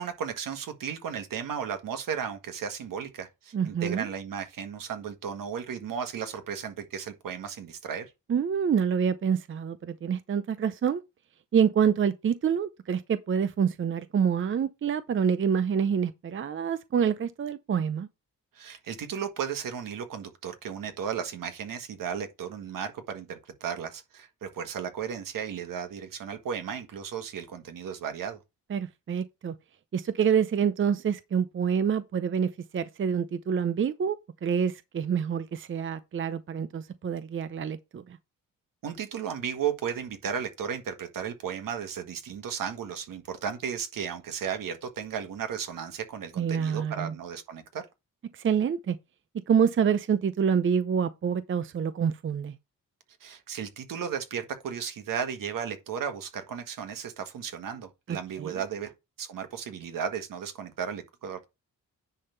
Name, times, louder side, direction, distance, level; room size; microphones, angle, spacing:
voice 1, 0.0-8.1 18.5-28.4 38.8-47.8 53.2-58.9 59.2-61.4, right 7 dB, 75° right, 1.6 m, -35 dB
voice 2, 3.5-4.1 8.3-11.0 11.5-18.1 28.7-29.5 29.9-38.2 46.4-47.1 48.3-49.0 49.5-52.6 58.1-58.6, right 7 dB, 35° right, 0.6 m, -27 dB
10.0 x 3.5 x 5.6 m
cardioid pair, 95°, 33 cm